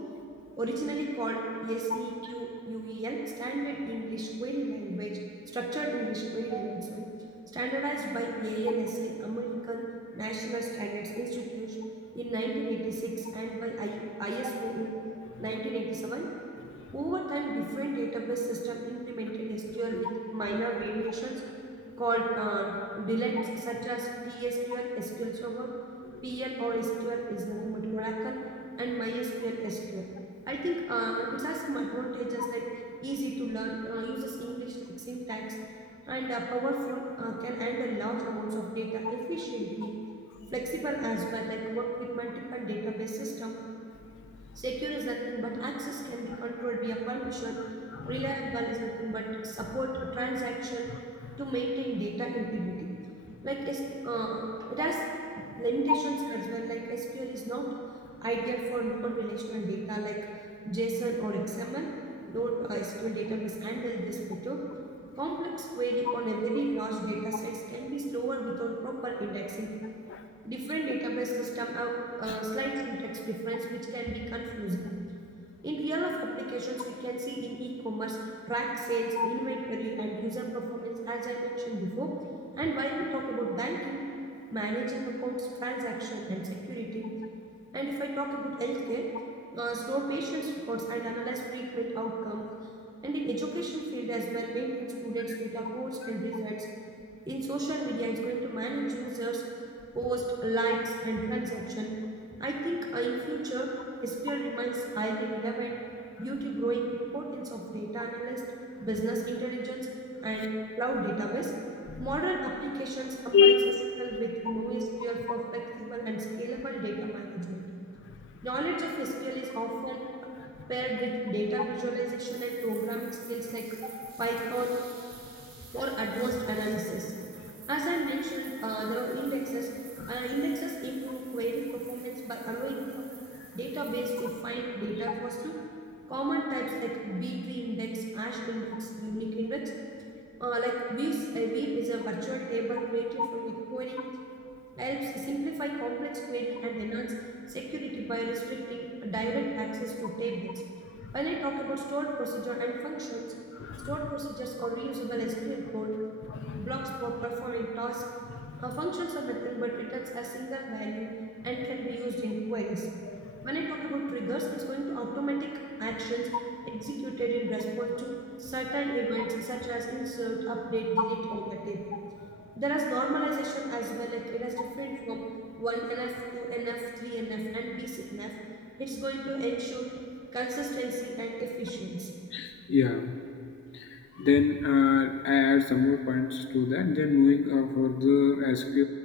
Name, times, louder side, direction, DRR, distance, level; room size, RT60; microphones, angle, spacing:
voice 1, 0.6-5.1 5.5-7.1 7.5-9.8 10.1-11.8 12.1-14.9 15.4-16.3 16.9-21.4 22.0-25.7 26.2-28.4 28.8-30.0 30.5-32.6 33.0-35.6 36.1-39.9 40.5-43.5 44.6-47.6 48.0-50.9 51.4-52.9 53.4-55.0 55.4-57.7 58.2-60.2 60.6-61.9 62.3-64.6 65.2-69.7 70.4-71.9 72.2-74.9 75.6-78.2 78.5-82.1 82.6-84.0 84.5-87.1 87.7-89.0 89.5-92.5 93.0-96.6 97.3-99.4 99.9-101.9 102.4-103.7 104.0-105.8 106.2-108.4 108.8-109.9 110.2-110.5 110.8-111.5 112.0-113.5 114.0-117.6 118.4-120.0 120.7-123.8 124.2-124.8 125.7-127.1 127.7-129.7 130.1-133.0 133.5-135.5 136.1-139.6 140.4-144.0 144.8-147.1 147.5-150.5 151.1-153.3 153.8-155.9 156.6-158.0 158.6-161.1 161.4-162.9 163.4-165.5 165.8-166.3 166.7-171.9 172.5-175.2 175.6-178.3 178.8-179.9 180.3-182.1, right 2 dB, 20° right, -1 dB, 0.9 m, -33 dB
voice 2, 47.9-48.3 70.1-70.2 72.3-72.4 79.2-79.3 96.0-96.1 111.9-112.1 113.3-113.6 130.0-130.1 151.0-151.1 153.6-153.9 156.3-156.7 158.4-158.6 163.1-163.5 182.3-183.1 183.7-188.8, left 6 dB, 55° left, 9 dB, 0.3 m, -25 dB
sound 1, 122.3-134.3, right 6 dB, 45° right, 1.6 m, -52 dB
9.1 x 8.6 x 6.7 m, 2.7 s
head